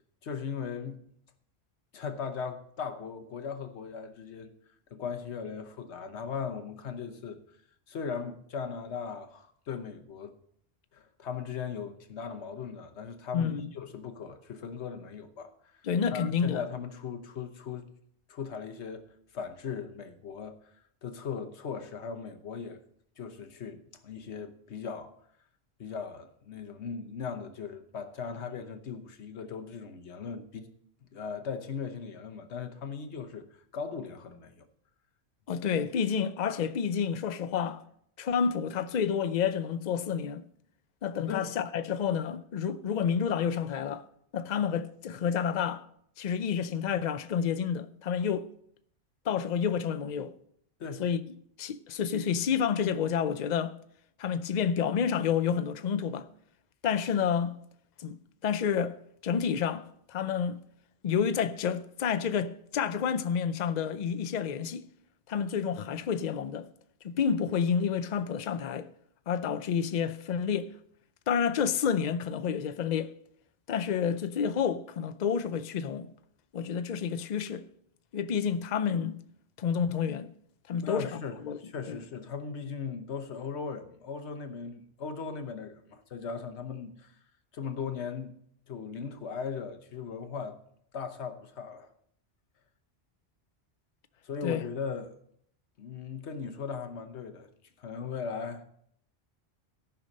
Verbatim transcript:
就是因为在大家大国国家和国家之间的关系越来越复杂，哪怕我们看这次，虽然加拿大对美国他们之间有挺大的矛盾的，但是他们依嗯，旧是不可去分割的盟友吧。对，那肯定的。现在他们出出出出台了一些反制美国的措措施，还有美国也就是去一些比较比较那种嗯那样的，就是把加拿大变成第五十一个州这种言论比呃带侵略性的言论嘛，但是他们依旧是高度联合的盟友。哦，对，毕竟，而且毕竟，说实话，川普他最多也只能做四年。那等他对，下来之后呢，如如果民主党又上台了，那他们和和加拿大其实意识形态上是更接近的，他们又到时候又会成为盟友。所对，以西所以所以所以西方这些国家，我觉得他们即便表面上有有很多冲突吧，但是呢，怎么？但是整体上，他们由于在整在这个价值观层面上的一一些联系。他们最终还是会结盟的，就并不会因因为川普的上台而导致一些分裂。当然了，这四年可能会有一些分裂，但是最最后可能都是会趋同。我觉得这是一个趋势，因为毕竟他们同宗同源，他们都是奥那是国人。对，确实是，他们毕竟都是欧洲人，欧洲那边欧洲那边的人嘛，再加上他们这么多年就领土挨着，其实文化大差不差了。所以我觉对，得，嗯，跟你说的还蛮对的，可能未来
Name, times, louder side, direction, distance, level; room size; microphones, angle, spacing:
voice 1, 0.2-1.0 1.9-4.5 4.9-7.4 7.9-10.3 10.9-15.8 16.1-17.9 18.3-20.7 21.0-22.8 23.2-25.1 25.8-30.7 31.1-34.6 41.1-41.5 50.8-51.0 80.8-87.2 87.5-88.4 88.7-90.6 90.9-91.9 94.2-95.2 95.8-97.5 97.8-98.6, left 6 dB, 85° left, 1.3 m, -38 dB
voice 2, 13.3-13.7 15.8-16.6 35.5-37.8 38.2-40.4 41.0-44.0 44.3-45.9 46.2-48.5 49.3-50.3 51.0-51.2 51.6-53.7 54.2-56.3 56.8-57.6 58.0-58.2 58.4-59.0 59.2-60.6 61.0-64.8 65.3-66.7 67.0-68.9 69.3-70.7 71.3-73.1 73.7-76.1 76.5-77.6 78.1-79.2 79.6-80.3 80.7-81.6 81.9-82.0 94.4-94.6, left 7 dB, 50° left, 0.6 m, -29 dB
14.0 x 5.8 x 5.3 m
omnidirectional pair, 1.1 m